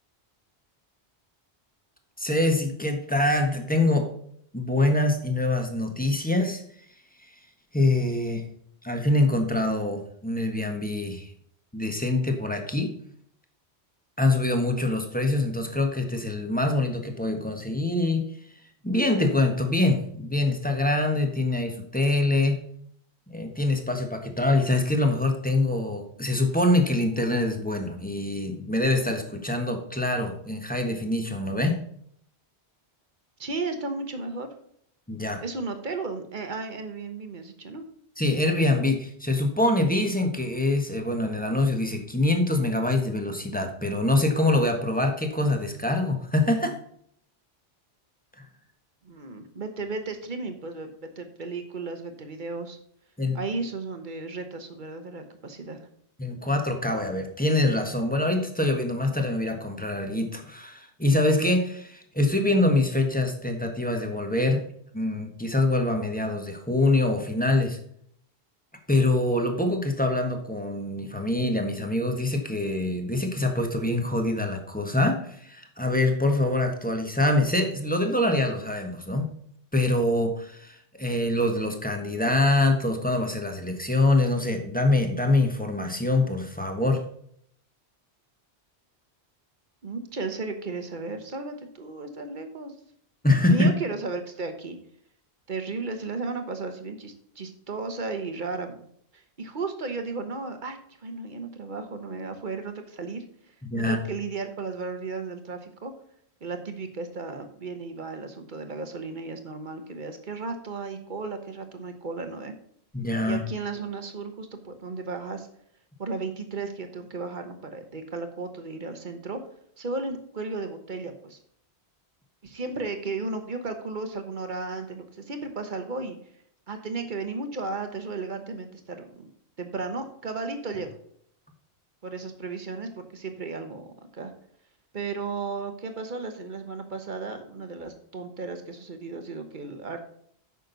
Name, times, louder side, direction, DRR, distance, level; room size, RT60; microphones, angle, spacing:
voice 1, 2.2-4.1 4.5-6.6 7.7-8.5 8.8-11.3 11.7-12.9 14.2-18.3 18.8-22.6 23.3-31.8 35.1-35.4 38.2-46.8 53.2-53.4 56.2-64.6 64.9-67.8 68.9-79.3 79.7-87.0 93.2-93.7 103.6-104.0 112.9-113.4, left 2 dB, 10° left, 4 dB, 1.3 m, -24 dB
voice 2, 33.4-34.5 35.4-37.8 49.0-52.8 53.3-55.8 89.8-92.7 93.5-94.7 95.5-98.8 99.1-103.2 103.7-105.9 106.4-112.5 113.3-115.5 116.0-119.4 119.8-121.4 122.4-126.2 126.7-129.3 129.6-130.9 132.0-133.9 134.1-134.3 134.9-140.0, right 3 dB, 45° right, 7 dB, 1.3 m, -34 dB
9.5 x 6.3 x 4.0 m, 0.66 s
omnidirectional pair, 1.1 m